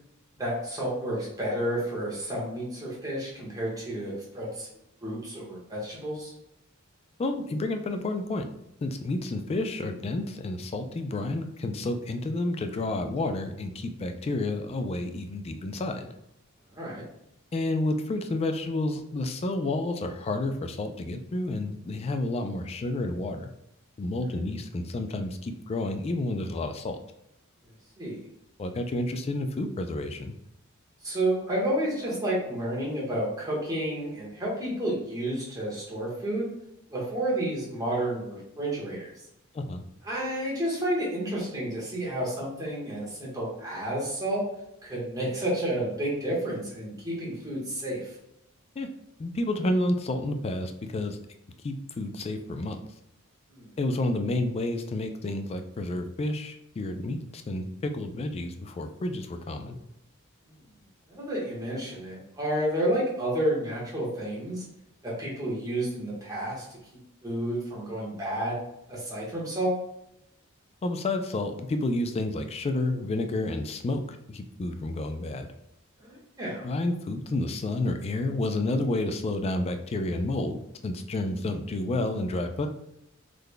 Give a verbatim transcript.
that salt works better for some meats or fish compared to fresh fruits or vegetables? Well, you bring up an important point. Since meats and fish are dense and salty brine can soak into them to draw out water and keep bacteria away even deep inside. All right. And with fruits and vegetables, the cell walls are harder for salt to get through and they have a lot more sugar and water. Mold and yeast can sometimes keep growing even when there's a lot of salt. I see. What got you interested in food preservation? So I've always just liked learning about cooking and how people used to store food before these modern refrigerators. Uh huh. I just find it interesting to see how something as simple as salt could make such a big difference in keeping food safe. Yeah, people depended on salt in the past because it could keep food safe for months. Hmm. It was one of the main ways to make things like preserved fish, cured meats, and pickled veggies before fridges were common. Now that you mention it, are there like other natural things that people used in the past to keep food from going bad aside from salt? Well, besides salt, people used things like sugar, vinegar, and smoke to keep food from going bad. Yeah. Drying foods in the sun or air was another way to slow down bacteria and mold, since germs don't do well in dry food.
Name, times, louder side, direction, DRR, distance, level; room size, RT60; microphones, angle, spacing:
voice 1, 0.4-4.7 5.0-6.3 16.7-17.0 28.0-28.2 31.0-36.5 36.9-39.1 40.0-44.4 44.8-48.2 53.5-53.7 60.5-60.6 61.1-64.6 65.0-66.7 67.2-68.6 68.9-69.8 76.0-76.7, right 1 dB, 15° right, -6 dB, 1.3 m, -30 dB
voice 2, 7.2-8.4 8.8-16.1 17.5-23.5 24.0-27.0 28.6-30.3 39.5-39.8 48.8-48.9 49.2-51.2 51.6-52.8 53.8-59.7 70.8-74.0 74.3-75.5 76.6-82.7, left 2 dB, 30° left, 6 dB, 0.3 m, -30 dB
3.8 x 3.3 x 2.2 m, 0.81 s
head